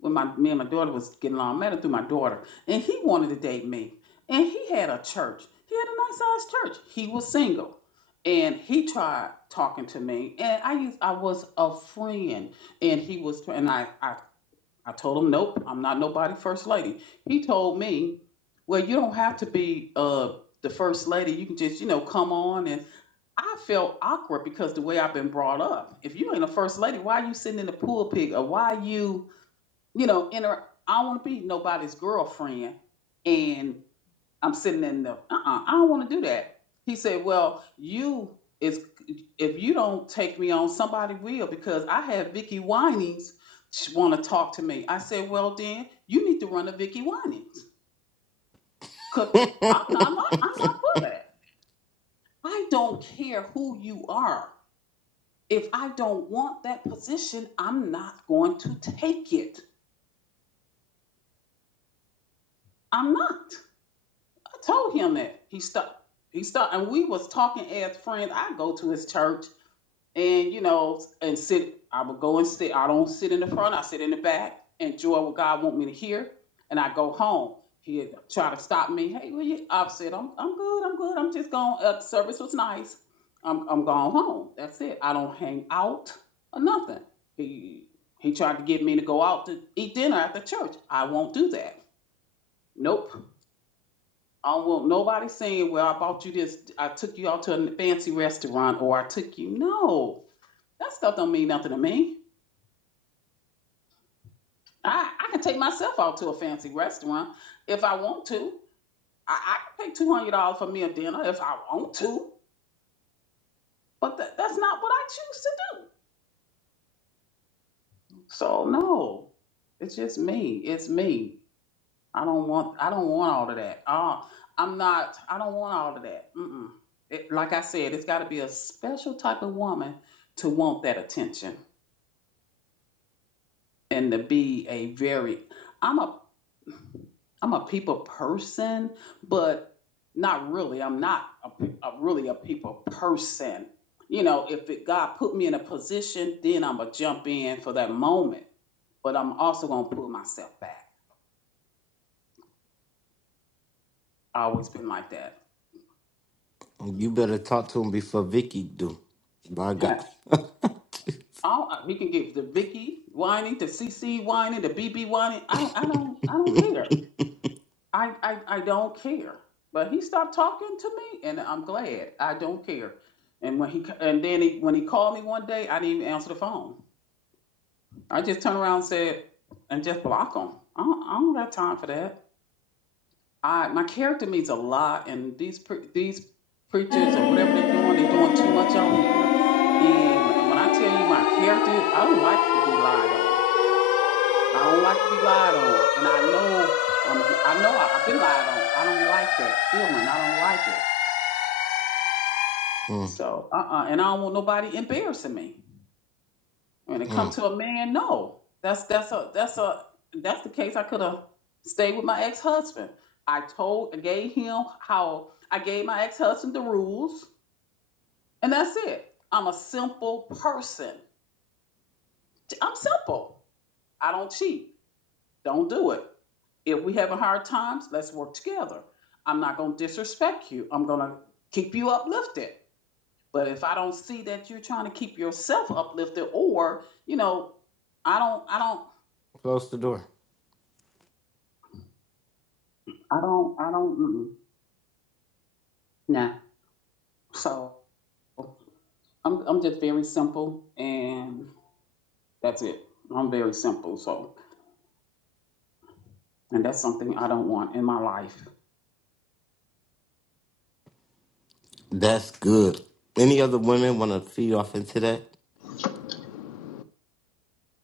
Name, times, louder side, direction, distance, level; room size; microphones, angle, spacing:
voice 1, 0.0-3.9 4.3-5.3 5.7-7.7 8.2-14.1 14.8-18.1 18.7-20.3 20.6-23.0 23.4-29.2 29.9-30.6 30.9-32.7 33.2-33.8 34.4-36.4 36.9-37.5 37.8-38.3 38.6-38.8 39.1-47.6 49.1-49.3 49.7-51.2 52.4-54.5 55.5-59.4 62.9-63.6 64.6-65.8 66.3-69.4 70.1-71.7 71.9-74.5 74.8-76.3 76.7-77.5 77.9-82.9 83.4-86.2 86.5-87.0 87.4-87.8 88.2-91.7 92.8-93.2 94.4-100.2 100.8-102.1 104.8-108.5 109.3-112.2 114.0-115.8 118.1-119.2 119.8-121.3 122.1-126.7 127.1-129.9 130.4-131.6 133.9-136.1 136.7-137.1 137.4-139.6 140.1-143.6 144.1-148.4 149.0-150.8 154.3-155.3 157.0-157.1 159.8-160.0 161.4-166.8 167.9-169.4 169.7-172.9 173.4-176.7 177.9-179.2 179.7-182.1 183.4-186.2 186.7-193.4 194.5-196.7 197.0-200.8 203.0-205.5 206.9-208.3 208.6-209.8 210.1-211.2 211.8-212.9 213.3-215.2 215.5-217.3 218.4-219.0 219.3-221.0 222.6-223.2 224.0-224.6 225.4-226.0 226.7-228.8 229.3-231.2 231.5-232.5 233.3-236.8 237.1-237.4 238.0-238.8 241.7-241.8 243.1-244.3 246.1-246.3 247.3-247.7 248.4-248.5 249.2-251.5 252.4-252.8 253.1-254.3 256.5-258.5, left 8 dB, 25° left, 3.0 m, -27 dB
voice 2, 48.8-50.0 50.3-50.7 50.9-51.0 156.8-159.0 159.5-159.9 160.6-161.2 165.5-165.7 166.5-166.6 166.9-167.5 202.9-203.1 207.1-207.3 239.4-240.0 261.9-262.8 263.2-265.2, equal, ahead, 0.7 m, -24 dB
sound 1, 186.9-202.9, left 13 dB, 45° left, 1.9 m, -22 dB
voice 3, 265.6-266.8, left 13 dB, 75° left, 1.8 m, -35 dB
18.5 x 7.8 x 6.7 m
supercardioid pair, 135°, 18 cm